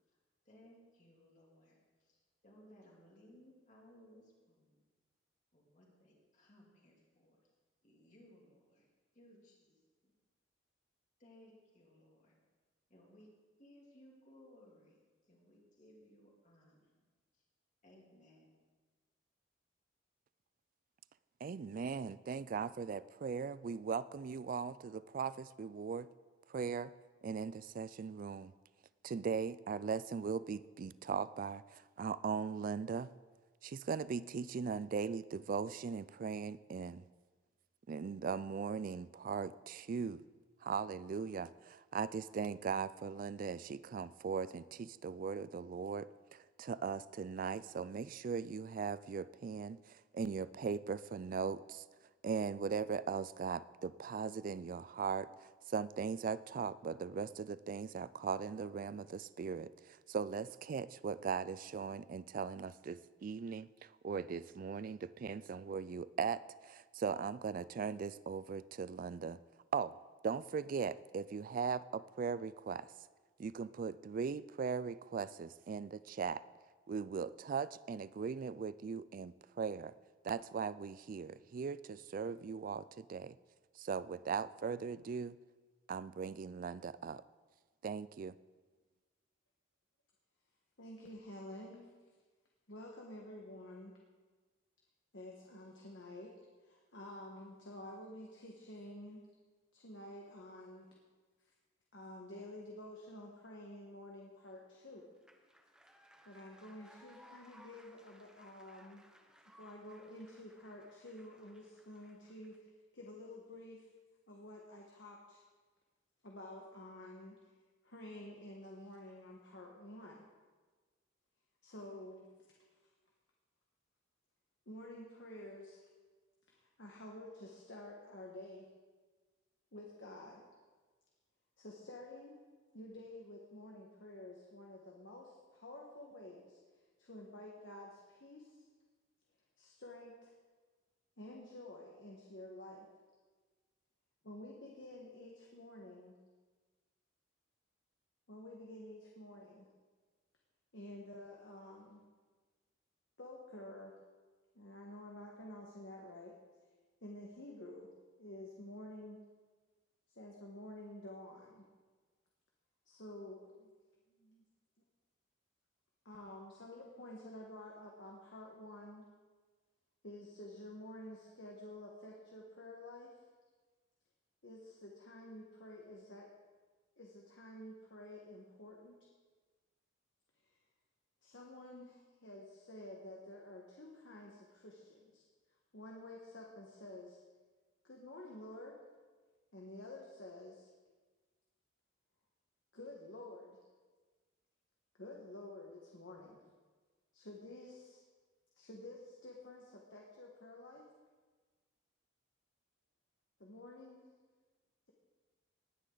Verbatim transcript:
Thank you, Lord. Don't let them leave out of this room for what they come here for. You, Lord. You, Jesus. Thank you, Lord. And we give you glory and we give you honor. Amen. Amen. Thank God for that prayer. We welcome you all to the Prophet's Reward Prayer and Intercession Room. Today, our lesson will be, be taught by our own Linda. She's going to be teaching on daily devotion and praying in, in the morning, part two. Hallelujah. I just thank God for Linda as she come forth and teach the word of the Lord to us tonight. So make sure you have your pen and your paper for notes and whatever else God deposit in your heart. Some things are taught, but the rest of the things are caught in the realm of the Spirit. So let's catch what God is showing and telling us this evening or this morning, depends on where you at. So I'm going to turn this over to Linda. Oh, don't forget, if you have a prayer request, you can put three prayer requests in the chat. We will touch in agreement with you in prayer. That's why we're here, here to serve you all today. So without further ado, I'm bringing Linda up. Thank you. Thank you, Helen. Welcome, everyone. It's um, tonight. Um, so I will be teaching tonight on um, daily devotional praying in morning part two. But I'm going to kind of give, a, um, before I go into part two, I'm just going to give a little brief of what I talked about on praying in the morning on part one. So morning prayers are how we're to start our day with God. So starting your day with morning prayer is one of the most powerful ways to invite God's peace, strength, and joy into your life. When we begin each morning, when we begin each morning, and the um, Boker, and I know I'm not pronouncing that right, in the Hebrew is morning, stands for morning dawn. So um, some of the points that I brought up on part one is, does your morning schedule affect your prayer life? Is the time you pray, is that, is the time you pray important? Someone has said that there are two kinds of Christians. One wakes up and says, "Good morning, Lord," and the other says, "Good Lord, good Lord, it's morning." Should these, should this difference affect your prayer life? The morning,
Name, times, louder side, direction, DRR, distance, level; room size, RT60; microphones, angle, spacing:
voice 1, 0.4-4.8 5.5-7.4 7.8-8.9 9.1-10.1 11.2-12.3 12.9-13.3 13.6-16.8 17.3-17.4 17.8-18.6, left 1 dB, 40° left, -3 dB, 2.9 m, -63 dB
voice 2, 21.4-26.1 26.5-26.9 27.2-28.5 29.0-33.1 33.6-37.0 37.9-40.2 40.6-51.8 52.2-69.4 69.7-69.9 70.2-72.9 73.4-76.4 76.9-79.9 80.2-83.4 83.8-85.4 85.9-87.2 87.8-88.3, right 6 dB, 45° right, 18 dB, 0.3 m, -39 dB
voice 3, 90.8-91.8 92.7-93.9 95.1-96.3 96.6-99.2 99.7-100.9 101.9-105.1 106.2-109.0 109.6-112.6 112.9-113.9 114.3-115.4 116.2-117.4 117.8-120.2 121.6-122.3 124.7-125.8 126.5-128.7 129.7-130.4 131.6-132.4 132.7-136.6 137.0-138.6 139.6-140.3 141.2-142.9 144.2-146.1 148.3-149.7 150.7-152.0 153.2-153.9 154.5-156.3 157.0-157.9 158.2-159.2 160.1-161.6 162.9-163.7 164.1-164.4 166.0-169.0 170.0-173.1 174.4-176.3 177.0-179.1 181.2-185.2 185.7-187.2 187.8-188.7 189.5-190.7 192.7-193.6 195.0-196.4 197.1-198.0 198.5-200.8 203.4-204.0, left 1 dB, 70° left, -1 dB, 1.5 m, -50 dB
sound 1, 104.5-112.6, equal, 5° right, 1.0 m, -63 dB
19.0 x 9.9 x 3.9 m, 1.4 s
head